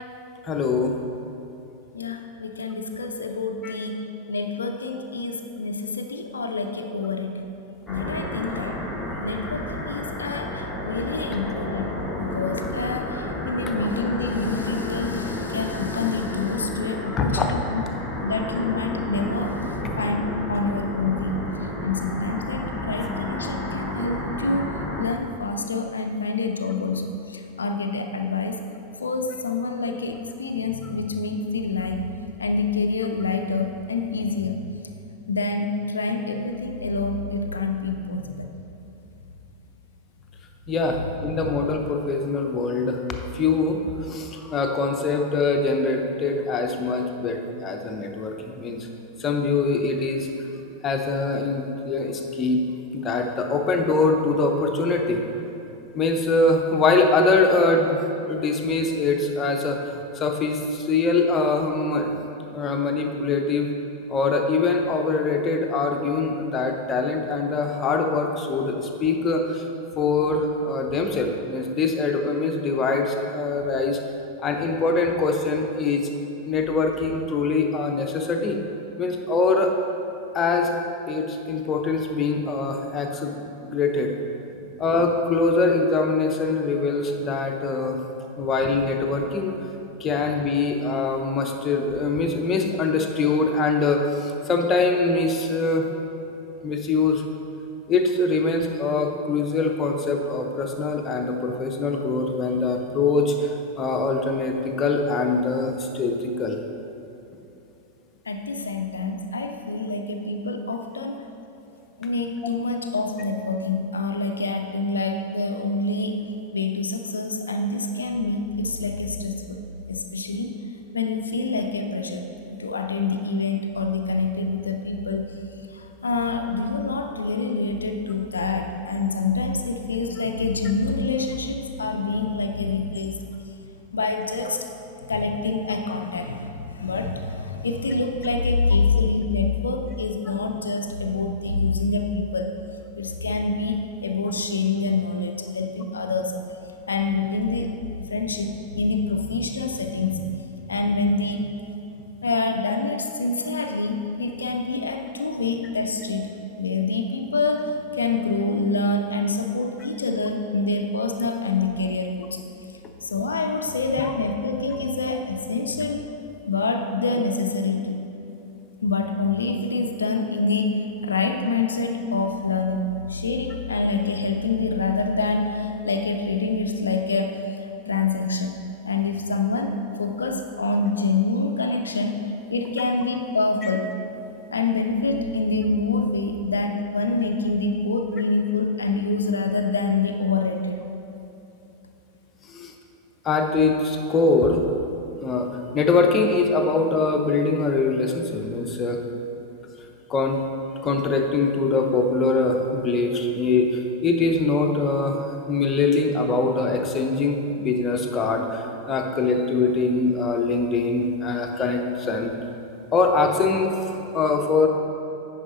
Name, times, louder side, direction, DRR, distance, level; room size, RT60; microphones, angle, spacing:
voice 1, 0.4-1.0 3.6-3.7 17.1-17.5 40.7-43.0 43.3-43.8 44.1-48.9 49.2-50.3 50.8-52.6 52.9-55.2 55.9-58.0 58.3-62.2 62.5-63.7 64.1-69.6 70.0-74.0 74.4-76.1 76.4-78.6 79.0-79.7 80.3-80.7 81.1-84.1 84.8-88.0 88.4-89.6 90.0-95.8 96.6-97.2 97.9-103.5 103.8-106.6 164.0-164.1 183.6-183.7 192.5-192.7 193.2-194.6 195.2-199.0 200.1-200.4 200.8-212.3 212.9-214.7, left 3 dB, 25° left, 3 dB, 0.8 m, -23 dB
voice 2, 1.9-4.0 4.3-7.5 7.9-8.8 9.2-11.9 12.2-17.8 18.2-19.5 20.0-21.4 21.8-24.7 25.0-28.6 29.0-32.1 32.4-34.6 35.3-38.5 41.3-41.4 84.6-84.7 88.4-88.5 108.3-111.2 112.0-116.1 116.5-119.6 119.9-120.6 120.9-125.3 125.7-133.2 133.9-134.6 135.1-142.5 143.0-143.8 144.0-146.3 146.9-147.7 148.1-150.3 150.7-151.5 152.2-156.3 156.6-162.4 163.0-166.0 166.5-168.0 168.8-170.8 171.0-177.4 177.9-179.7 180.0-182.2 182.5-183.9 184.5-190.8, left 3 dB, 75° left, 5 dB, 0.4 m, -26 dB
sound 1, 7.9-25.1, left 1 dB, 5° left, 1.3 m, -31 dB
9.6 x 4.9 x 3.8 m, 2.9 s
figure-of-eight pair, 90°, 0 cm